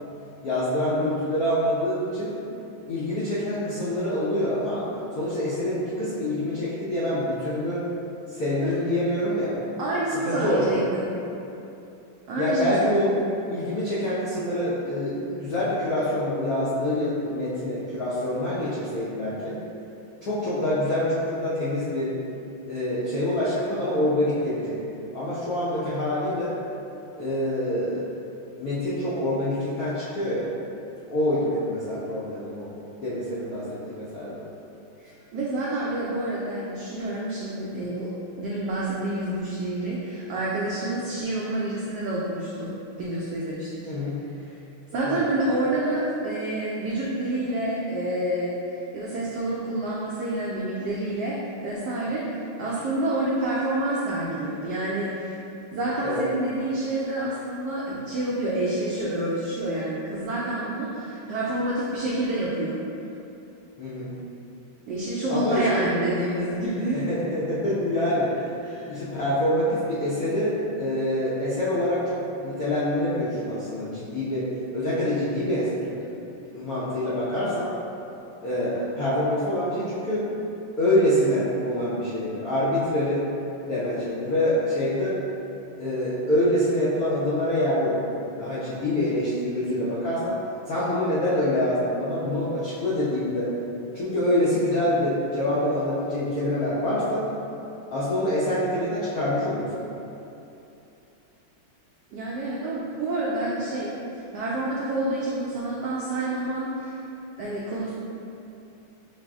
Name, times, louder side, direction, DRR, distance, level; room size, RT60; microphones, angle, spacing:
voice 1, 0.4-2.3 2.9-4.8 5.1-7.9 8.3-9.6 10.2-10.8 12.4-13.1 13.5-19.6 20.2-22.1 22.7-26.5 27.2-28.0 28.6-30.5 31.1-32.7 33.0-34.4 43.9-44.2 45.0-45.3 56.0-56.3 63.8-64.1 65.3-65.7 66.9-68.3 68.9-74.5 74.7-76.0 76.5-77.7 78.4-80.3 80.8-83.2 83.7-85.2 85.8-88.0 88.3-90.4 90.7-93.5 93.9-97.3 97.9-99.7, left 1 dB, 75° left, -10 dB, 0.8 m, -26 dB
voice 2, 9.8-11.1 12.3-13.0 35.0-38.1 38.4-43.8 44.4-44.5 44.9-48.6 48.9-55.4 55.7-62.8 64.9-67.0 68.6-68.9 102.1-107.0 107.4-107.9, right 1 dB, 80° right, -6 dB, 0.9 m, -28 dB
5.0 x 2.0 x 3.5 m, 2.8 s
omnidirectional pair, 2.3 m